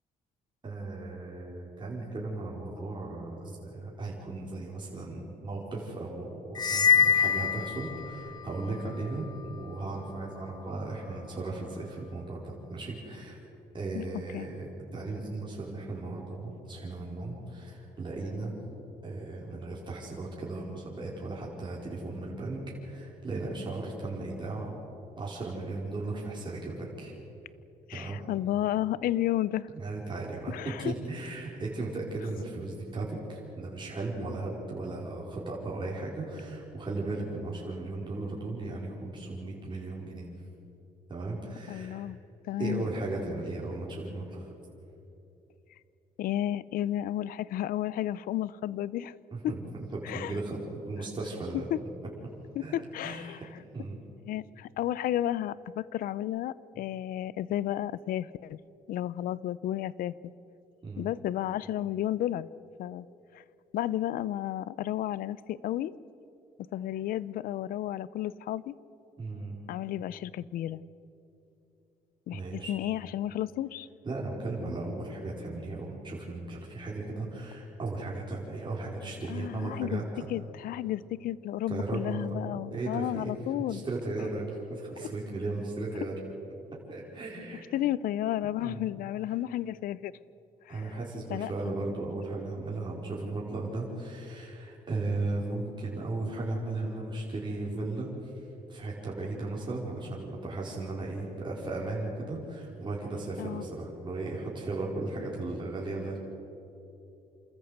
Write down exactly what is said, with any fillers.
آآ تعالي نتكلم على موضوع آآ هيكون زي مثلًا موقف أو آآ حاجة هتحصل هاقول لِك عليها، وهاعرف عايز أعرف بقى إحنا هنتصرّف إزاي في الموضوع ده، ماشي؟ أوكي. آآ تعالي نقول مثلًا إن إحنا النهارده صحينا من النوم لقينا آآ من غير تحذيرات كده ولا مسابقات ولا حتى تليفون من البنك، لقينا إشعار تم إيداع عشرة مليون دولار في حسابِك البنكي، تمام؟ الله! إيه اليوم ده؟ آه، تعالي بقى أنتِ أنتِ متأكدة إن الفلوس دي بتاعتِك، ده مش حلم ولا هبد ولا خطأ أو أي حاجة، وخلّي بالِك العشرة مليون دولار دول يعني خمسمية مليون جنيه، تمام؟ الله! إيه تمام. أول حاجة هتعمليها أول ما تشوفي المبلغ؟ ياه! إيه ده أول حاجة أول حاجة هافوق من الخضة دي. هتودّي لِك المستشفى ال إمم، آآ أول حاجة بقى ه هافكّر أعملها آآ إزاي بقى أسافر، اللي هو خلاص بقى سيبوني أسافر، إمم، بس بقى عشرة مليون دولار فبعد بقى ما أروّق على نفسي أوي وسفريات بقى وأروّق على كل أصحابي، إمم، أعمل لي بقى شركة كبيرة، بحيث إن ماشي. إيه، عشان ما يخلصوش. لأ، أنا باتكلم على أول حاجة تعمليها أول ما تشوفي المبلغ، في حاجة كده أول حاجة تعمليها، أول حاجة تشتريها، آه، أول حاجة هاحجز ت تيكت، هاحجز تيكت لأوروبا طيران كلّها بقى آه، و إيه ده في آه، على إيه؟ طول. نشتري طيارة خمسمية مليون نشتري طيارة. أشتري طيارة، إمم. باعمل باعمل أهم حاجة أسافر. أنا حاسس فلأ بالفعل برضه أول حاجة هاعملها أمّا أشوف المبلغ ده آآ، ممكن أول حاجة أعملها إن أنا أشتري فيلا في حتة بعيدة مثلًا علشان أبقى حاسس إن أنا إيه، بقى في أمان وكده، وبعد كده أسافر آه، بصراحة، اللي هو إيه، أحط فيها بقى كل الحاجات الغالية اللي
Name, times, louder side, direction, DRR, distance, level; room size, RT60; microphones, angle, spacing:
voice 1, 0.6-13.4 13.7-18.5 19.0-24.7 25.2-27.1 27.9-28.2 29.7-40.2 41.1-42.1 42.6-44.5 49.3-50.6 50.9-51.7 52.6-53.4 53.7-54.0 60.8-61.1 69.2-69.5 72.3-72.7 74.0-80.2 81.7-83.3 83.7-86.1 86.9-87.6 88.6-88.9 90.7-98.3 98.7-106.2, right 2 dB, 30° right, -4 dB, 4.7 m, -36 dB
sound 1, 6.5-8.4, left 7 dB, 30° left, 0.5 m, -25 dB
voice 2, 27.9-29.7 30.5-30.9 41.7-42.2 42.5-42.8 46.2-49.1 49.4-49.5 50.0-50.3 51.7-51.8 52.6-53.4 54.3-58.6 58.9-60.1 61.0-62.5 62.8-63.1 63.3-63.4 63.7-65.9 66.7-68.7 69.7-70.8 72.3-73.9 79.3-80.0 80.3-83.9 85.0-85.1 87.7-90.1 90.7-90.8 91.3-91.7 103.4-103.7, left 12 dB, 80° left, 20 dB, 0.6 m, -32 dB
28.0 x 14.0 x 8.1 m, 2.9 s
cardioid pair, 90°, 15 cm